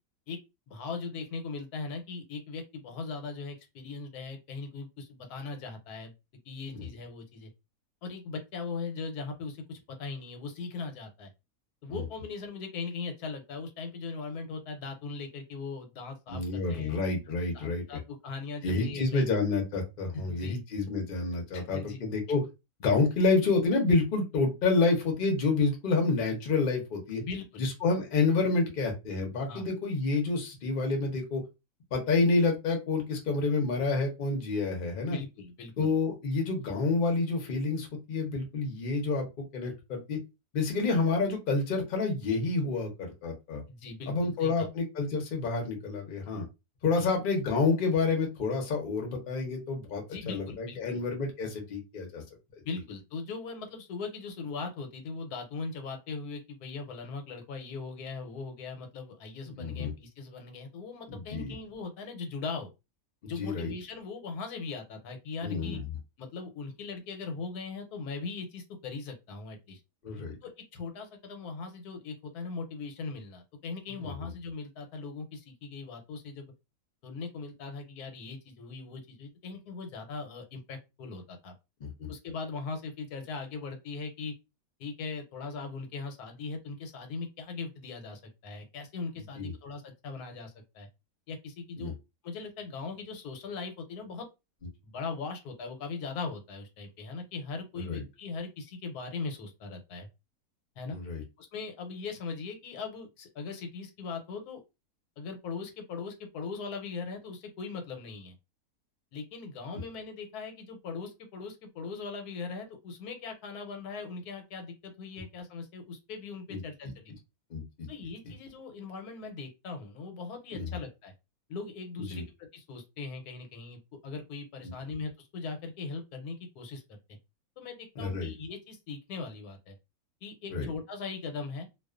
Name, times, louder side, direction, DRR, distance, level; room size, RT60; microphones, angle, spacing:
voice 1, 0.7-6.1 6.4-7.5 8.0-11.3 11.8-16.9 17.5-19.2 20.1-20.6 21.5-22.0 27.2-27.6 29.5-29.7 35.0-35.9 43.7-44.7 47.0-47.1 50.1-51.0 52.6-62.7 63.2-65.8 66.2-69.8 70.4-76.5 77.0-81.5 82.1-84.3 84.8-90.9 91.3-91.9 92.2-94.3 94.8-100.1 100.8-101.0 101.4-104.6 105.2-108.3 109.1-117.1 117.9-121.1 121.5-122.3 122.5-127.0 127.6-129.7 130.2-131.7, left 4 dB, 85° left, 5 dB, 1.1 m, -39 dB
voice 2, 16.3-17.8 18.6-22.4 22.8-27.2 27.6-31.4 31.9-35.2 35.8-39.3 39.5-40.2 40.5-43.6 44.1-46.4 46.8-52.2 59.6-59.9 61.1-61.5 63.2-63.7 65.4-65.8 70.0-70.3 74.0-74.3 81.8-82.1 89.4-89.5 91.8-91.9 97.8-98.0 100.9-101.2 116.5-116.6 117.5-117.9 120.5-120.7 122.1-122.2 124.6-124.7 128.0-128.3 130.5-130.7, left 3 dB, 45° left, 2 dB, 0.7 m, -29 dB
2.4 x 2.3 x 2.3 m, 0.25 s
omnidirectional pair, 1.6 m